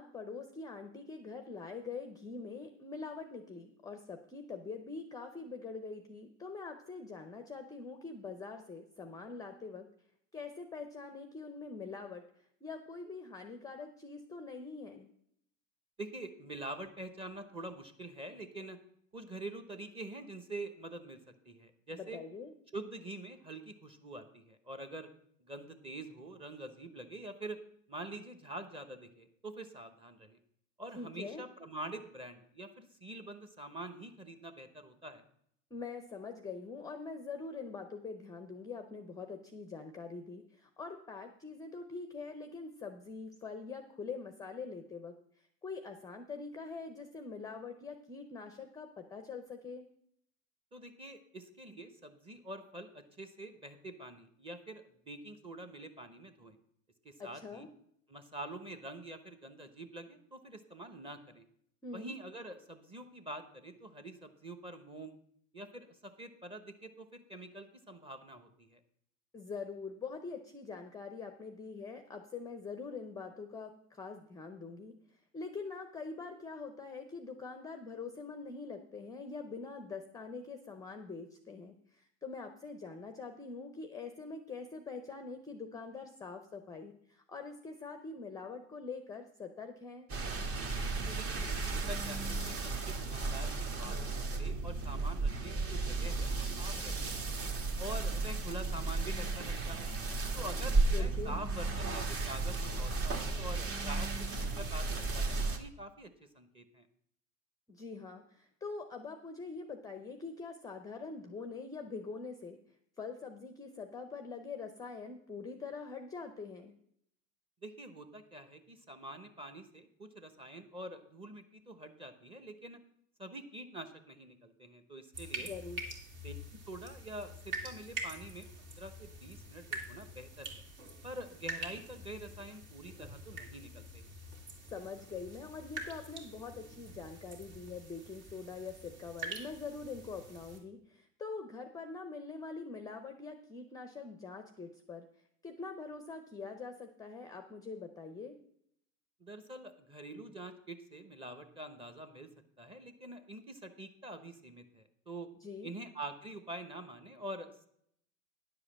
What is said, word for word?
पड़ोस की आंटी के घर लाए गए घी में मिलावट निकली और सबकी तबीयत भी काफी बिगड़ गई थी। तो मैं आपसे जानना चाहती हूँ कि बाजार से सामान लाते वक्त कैसे पहचाने कि उनमें मिलावट या कोई भी हानिकारक चीज तो नहीं है। देखिए, मिलावट पहचानना थोड़ा मुश्किल है, लेकिन कुछ घरेलू तरीके हैं जिनसे मदद मिल सकती है। जैसे बताइए। शुद्ध घी में हल्की खुशबू आती है, और अगर गंध तेज हो, रंग अजीब लगे या फिर मान लीजिए झाग ज़्यादा दिखे, तो फिर सावधान रहें। और ठीक है, हमेशा प्रमाणित ब्रांड या फिर सीलबंद सामान ही खरीदना बेहतर होता है। मैं समझ गई हूँ और मैं ज़रूर इन बातों पे ध्यान दूंगी। आपने बहुत अच्छी जानकारी दी। और पैक चीज़ें तो ठीक है, लेकिन सब्जी, फल या खुले मसाले लेते वक्त कोई आसान तरीका है जिससे मिलावट या कीटनाशक का पता चल सके? तो देखिए, इसके लिए सब्जी और फल अच्छे से बहते पानी या फिर बेकिंग सोडा मिले पानी में धोएं। इसके साथ अच्छा। ही मसालों में रंग या फिर गंध अजीब लगे तो फिर इस्तेमाल ना करें। वहीं हम्म। अगर सब्जियों की बात करें, तो हरी सब्जियों पर मोम या फिर सफ़ेद परत दिखे तो फिर केमिकल की संभावना होती है। ज़रूर, बहुत ही अच्छी जानकारी आपने दी है। अब से मैं ज़रूर इन बातों का ख़ास ध्यान दूँगी। लेकिन ना कई बार क्या होता है कि दुकानदार भरोसेमंद नहीं लगते हैं या बिना दस्ताने के सामान बेचते हैं। तो मैं आपसे जानना चाहती हूँ कि ऐसे में कैसे पहचानें कि दुकानदार साफ-सफाई और इसके साथ ही मिलावट को लेकर सतर्क हैं? तो देखिए, होता क्या है कि अच्छे दुकानदार के हाथ कपड़े और सामान रखने की जो जगह है वो साफ रहती है, और वह खुला सामान भी रखा रहता है। तो अगर वह बिल्कुल। साफ बर्तन या फिर कागज में पहुंचता है और ग्राहक को छूकर हाथ रखता है, तो ये काफी अच्छे संकेत हैं। जी हाँ, तो अब आप मुझे ये बताइए कि क्या साधारण धोने या भिगोने से फल-सब्जी की सतह पर लगे रसायन पूरी तरह हट जाते हैं? देखिए, होता क्या है कि सामान्य पानी से कुछ रसायन और धूल मिट्टी तो हट जाती है, लेकिन सभी कीटनाशक नहीं निकलते हैं। तो इसके लिए ज़रूर। बेकिंग सोडा या सिरका मिले पानी में पंद्रह से बीस मिनट भिगोना बेहतर है, पर गहराई तक गए रसायन पूरी तरह तो नहीं निकलते हैं। समझ गई मैं। और ये तो आपने बहुत अच्छी जानकारी दी है बेकिंग सोडा या सिरका वाली। मैं ज़रूर इनको अपनाऊंगी। तो घर पर ना मिलने वाली मिलावट या कीटनाशक जांच किट्स पर कितना भरोसा किया जा सकता है, आप मुझे बताइए। दरअसल घरेलू जांच किट से मिलावट का अंदाज़ा मिल सकता है, लेकिन इनकी सटीकता अभी सीमित है। तो जी। इन्हें आखिरी उपाय ना माने, और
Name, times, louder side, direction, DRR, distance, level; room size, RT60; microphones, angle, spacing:
voice 1, 0.0-9.9 10.3-12.2 12.6-15.1 21.9-22.5 30.9-31.4 35.7-49.8 57.2-57.7 61.8-62.1 69.3-74.9 75.3-90.1 100.9-101.4 107.7-112.6 113.0-116.7 125.4-125.8 134.7-145.1 145.4-148.4 155.4-155.7, left 4 dB, 10° left, 7 dB, 0.5 m, -44 dB
voice 2, 16.0-18.8 19.1-21.2 21.4-22.2 22.7-25.1 25.4-27.6 27.9-30.4 30.8-35.2 50.7-56.6 57.0-57.7 58.1-61.5 61.9-65.2 65.5-68.8 91.1-94.0 94.3-97.3 97.8-99.9 100.3-106.9 117.6-122.8 123.2-125.5 126.2-126.3 126.7-130.6 131.0-134.1 149.2-152.3 152.6-155.3 155.6-157.7, right 1 dB, 15° right, 8 dB, 0.9 m, -46 dB
sound 1, 90.1-105.6, right 3 dB, 35° right, 1.4 m, -34 dB
sound 2, 125.1-140.6, right 2 dB, 60° right, 2.6 m, -45 dB
10.5 x 4.9 x 7.3 m, 0.69 s
supercardioid pair, 130°, 39 cm